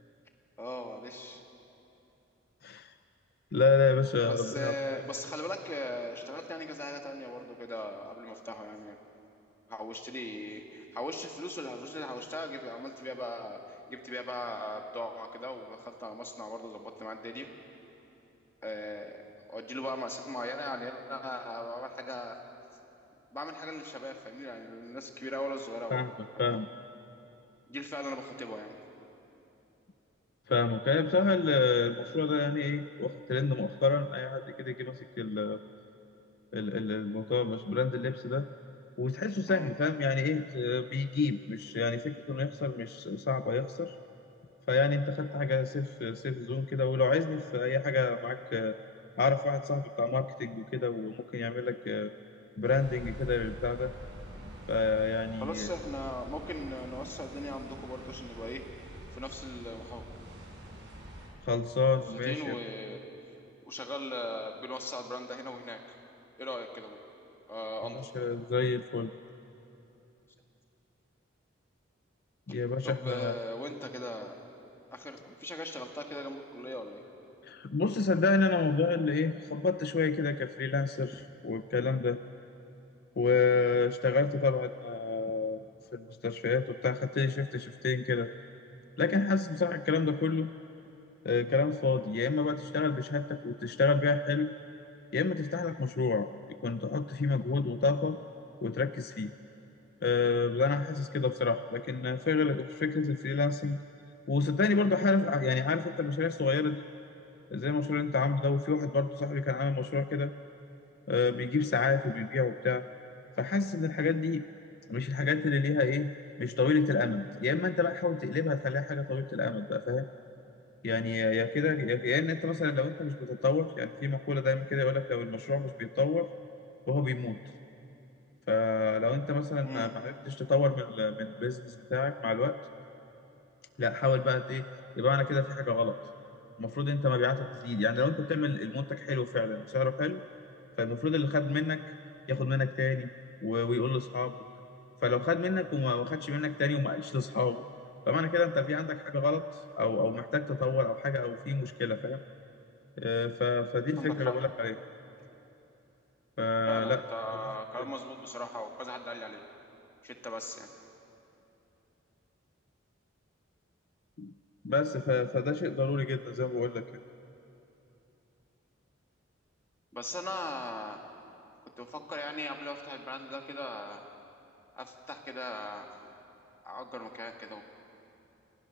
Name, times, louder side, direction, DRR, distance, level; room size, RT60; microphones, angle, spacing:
voice 1, 0.6-1.4 4.3-9.0 9.7-17.5 18.6-19.2 19.5-22.4 23.3-26.0 26.4-26.5 27.7-28.8 39.5-39.7 55.4-58.6 59.1-60.0 62.0-63.0 63.7-65.8 66.4-67.0 67.5-68.0 72.8-74.3 74.9-77.0 129.6-129.9 154.0-154.3 156.7-159.4 160.0-160.7 169.9-171.0 171.8-174.0 174.8-176.1 176.6-177.7, left 1 dB, 15° left, 3 dB, 1.8 m, -39 dB
voice 2, 2.6-2.9 3.5-4.7 25.9-26.1 26.4-26.7 30.5-35.6 36.5-38.5 39.0-43.9 44.7-48.8 49.2-52.1 52.6-53.9 54.7-55.7 61.4-62.6 67.9-69.1 72.5-73.4 77.4-82.2 83.2-85.7 85.9-88.3 89.0-90.5 91.2-94.6 95.1-96.3 96.6-98.2 98.6-99.3 100.0-103.8 104.3-106.8 107.5-110.3 111.1-112.8 113.4-114.5 114.9-116.1 116.4-120.1 120.8-126.3 126.9-127.4 128.5-132.6 133.8-134.7 135.0-136.0 136.6-140.2 140.8-141.8 142.3-143.1 143.4-144.4 145.0-147.6 148.1-149.4 149.8-152.2 153.0-154.7 156.4-157.0 164.2-164.3 164.6-166.9, left 4 dB, 55° left, 11 dB, 0.5 m, -29 dB
sound 1, 52.6-61.3, equal, 60° right, 6.3 m, -46 dB
29.0 x 25.5 x 6.4 m, 2.9 s
head